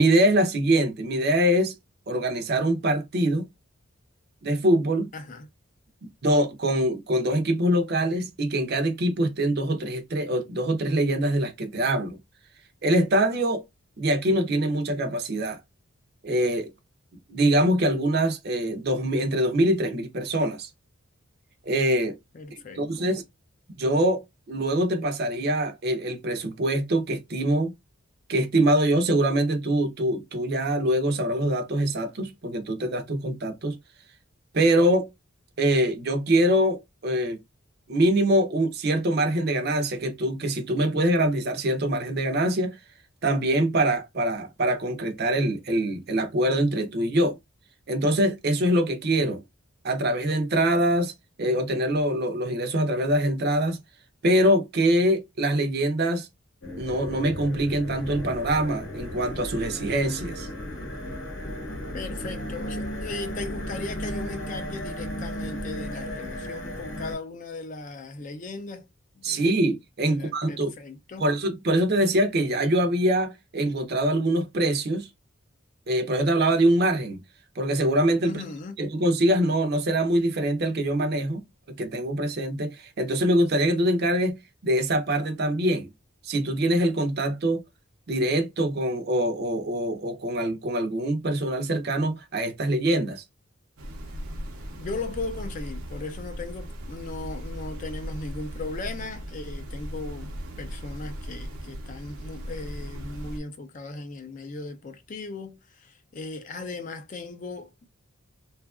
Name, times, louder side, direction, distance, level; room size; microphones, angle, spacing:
voice 1, 0.0-1.7 2.1-3.5 4.4-5.1 6.2-12.2 12.8-13.6 14.0-15.6 16.2-16.7 17.3-20.7 21.7-22.2 22.5-23.2 23.8-27.7 28.3-33.8 34.5-35.1 35.6-37.4 37.9-42.8 43.2-47.4 47.9-49.4 49.8-51.1 51.4-53.8 54.2-56.3 56.8-60.5 69.2-70.7 71.2-75.1 75.9-77.2 77.6-78.3 78.8-81.4 81.8-85.9 86.2-87.6 88.1-93.2, right 1 dB, 50° right, 0.5 m, -24 dB
voice 2, 5.1-5.5 22.3-23.1 61.9-68.9 69.1-69.5 70.1-71.3 78.2-78.8 94.7-107.9, left 3 dB, 35° left, 0.4 m, -37 dB
sound 1, 56.6-67.2, equal, 60° left, 0.8 m, -35 dB
sound 2, 93.8-103.4, equal, 90° right, 0.7 m, -37 dB
2.7 x 2.4 x 2.3 m
head